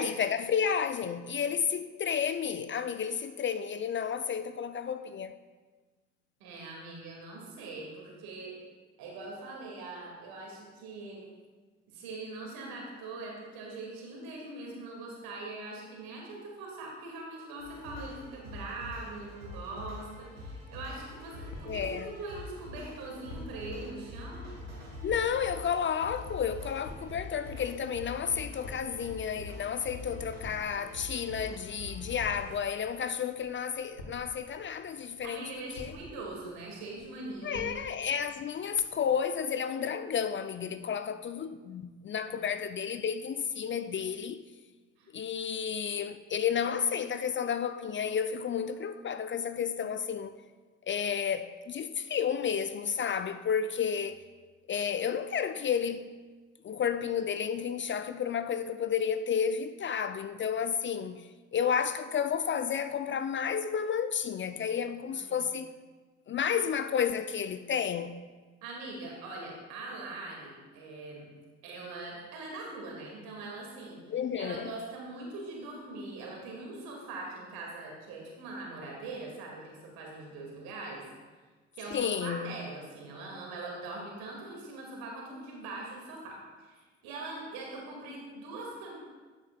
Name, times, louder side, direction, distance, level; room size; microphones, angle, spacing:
voice 1, 0.0-5.3 21.7-22.1 25.0-35.5 35.8-35.9 37.4-44.4 45.1-50.3 50.9-54.2 54.7-56.1 56.6-61.3 61.5-65.7 66.3-68.2 74.1-74.7 81.9-82.6, left 7 dB, 30° left, 0.4 m, -31 dB
voice 2, 6.4-8.6 9.0-11.2 11.9-24.4 35.2-37.8 45.0-45.1 65.1-65.5 68.6-71.3 71.6-74.0 74.4-81.0 81.7-89.0, right 2 dB, 70° right, 2.2 m, -42 dB
sound 1, 17.6-32.6, left 2 dB, 90° right, 1.9 m, -45 dB
sound 2, 20.3-39.2, equal, 85° left, 1.2 m, -52 dB
12.0 x 8.7 x 2.3 m
figure-of-eight pair, 45°, 37 cm